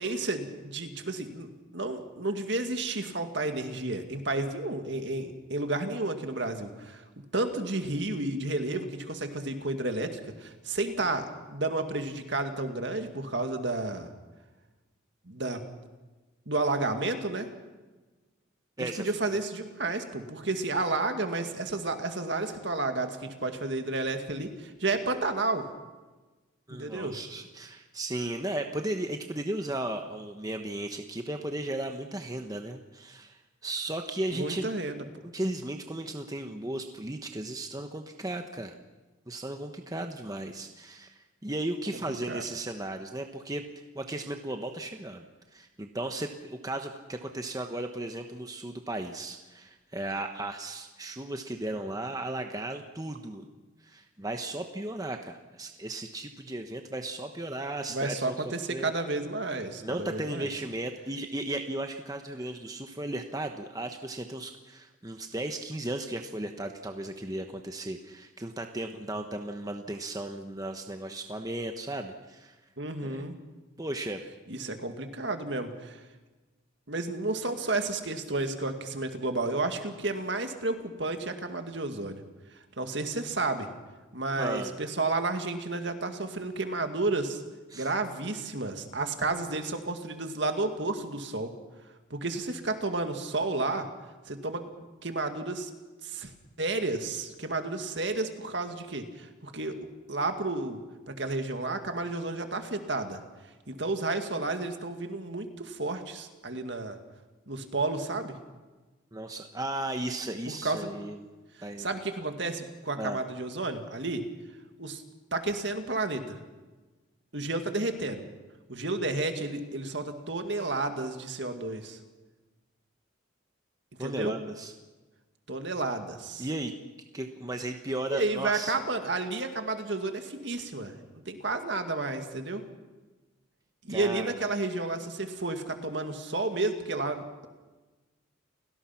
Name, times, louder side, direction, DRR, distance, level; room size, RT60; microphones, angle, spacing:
voice 1, 0.0-1.5 1.7-7.0 7.3-14.1 15.3-15.6 16.5-17.5 18.8-25.7 26.7-27.2 34.3-35.0 42.3-42.4 57.9-60.5 72.8-73.4 74.5-76.0 76.9-82.2 82.8-83.7 84.1-87.4 87.7-91.5 92.1-93.9 94.3-94.7 95.0-95.7 96.0-96.3 96.6-99.8 100.1-100.8 101.1-103.2 103.7-107.0 107.5-108.4 110.5-110.9 111.8-114.2 114.8-115.0 115.3-116.4 117.3-118.2 118.7-122.0 124.0-124.4 125.5-126.5 128.1-132.6 133.8-137.5, right 2 dB, 55° right, 6 dB, 2.1 m, -31 dB
voice 2, 18.8-19.4 26.7-34.7 35.3-38.7 39.3-43.6 43.9-45.2 45.5-53.5 53.8-58.9 59.8-72.6 73.0-73.2 73.8-74.2 84.3-84.8 87.7-87.9 109.1-111.2 111.6-111.9 113.0-113.2 124.0-124.7 126.4-126.7 127.1-128.7 133.9-134.5, right 1 dB, 20° right, 5 dB, 1.1 m, -35 dB
29.5 x 18.0 x 5.9 m, 1.2 s
head